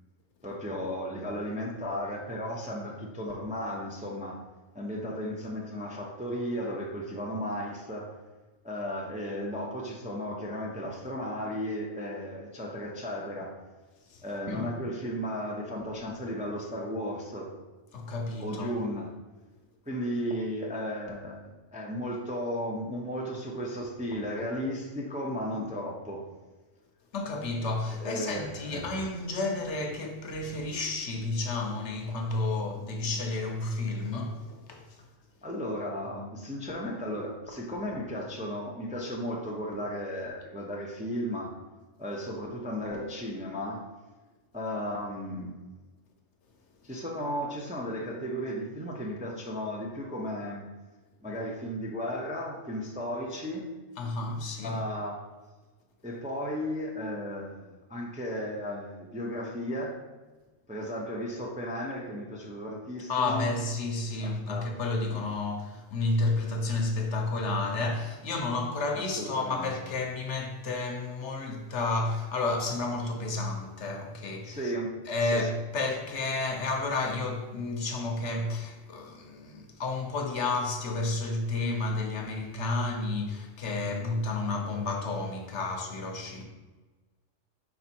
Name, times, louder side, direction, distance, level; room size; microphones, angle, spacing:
voice 1, 0.4-4.4 4.7-8.2 8.6-13.5 14.2-17.5 18.4-19.1 19.9-26.2 28.0-28.9 35.4-41.6 42.0-43.8 44.5-45.6 46.8-50.7 51.2-53.7 54.6-55.1 56.0-60.0 60.7-63.5 64.2-64.6 65.1-65.2 68.9-69.7 74.4-74.9 75.2-75.5, equal, 10° right, 0.5 m, -35 dB
voice 2, 14.1-14.7 17.9-18.7 27.1-34.9 54.0-54.8 63.1-74.7 75.1-86.4, left 3 dB, 65° left, 1.0 m, -31 dB
5.2 x 4.2 x 4.4 m
omnidirectional pair, 1.3 m